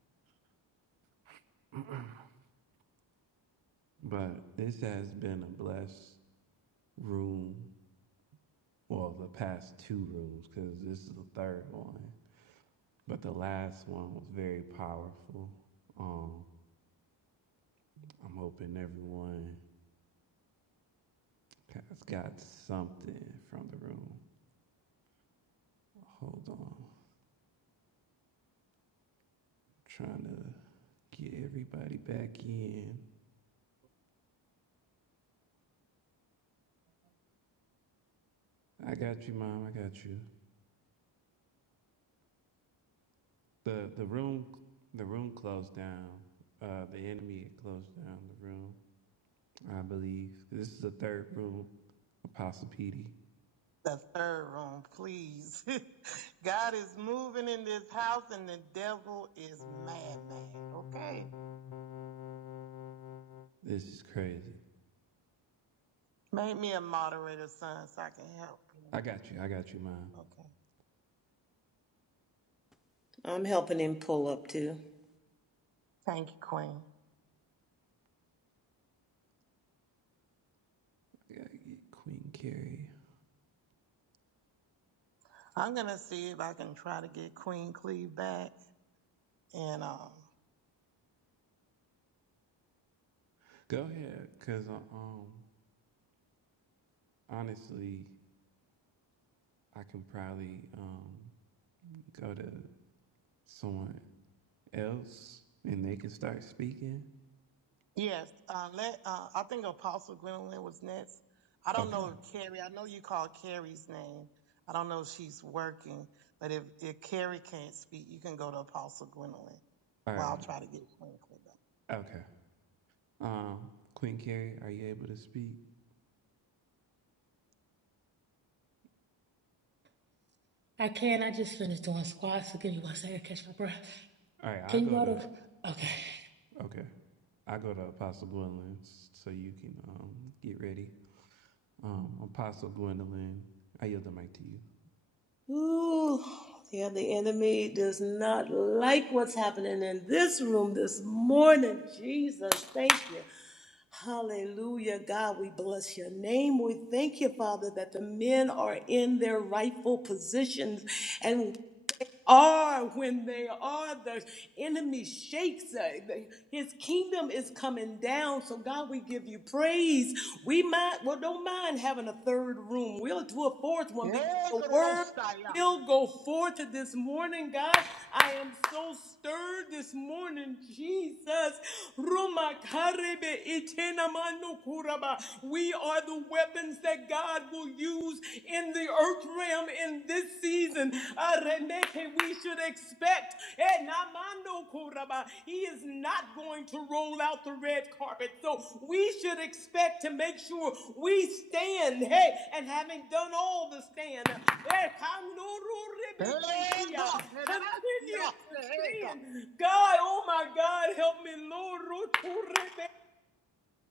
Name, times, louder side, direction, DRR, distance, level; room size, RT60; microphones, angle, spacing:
voice 1, 1.7-2.3 4.0-6.2 7.0-7.7 8.9-12.6 13.1-15.6 15.9-16.4 18.0-19.6 21.7-24.2 25.9-26.9 29.9-30.7 31.1-33.0 38.8-40.2 43.6-44.5 44.9-46.2 46.6-48.8 49.5-51.7 52.3-53.1 63.6-64.6 68.9-70.1 81.3-82.9 93.4-95.4 97.3-98.0 99.7-101.3 101.8-102.7 103.5-104.0 104.7-107.0 111.7-112.1 120.1-120.4 121.9-122.3 123.2-123.7 124.0-125.6 134.4-135.2 135.8-135.9 136.5-136.9 137.5-141.5 141.8-143.5 143.8-144.6, right 10 dB, 90° right, 12 dB, 1.2 m, -41 dB
voice 2, 53.8-61.3 66.3-68.9 70.1-70.5 76.1-76.9 85.3-88.5 89.5-90.3 108.0-111.1 111.6-114.3 114.7-116.1 116.4-119.6 120.1-121.4 174.0-175.6 206.2-209.2, right 11 dB, 65° right, 19 dB, 0.8 m, -38 dB
sound 1, 59.6-63.5, left 10 dB, 55° left, 1.0 m, -46 dB
voice 3, 73.2-74.8 145.5-153.5 153.9-161.5 162.3-166.3 166.5-174.1 174.5-175.0 175.5-179.0 179.2-192.7 193.0-206.3 206.8-207.1 207.5-208.3 208.8-212.9, left 1 dB, ahead, 11 dB, 0.9 m, -31 dB
voice 4, 130.8-134.1 134.7-135.2 135.6-136.3, right 5 dB, 25° right, 12 dB, 1.1 m, -34 dB
27.5 x 19.5 x 9.3 m, 1.0 s
wide cardioid pair, 155°, 46 cm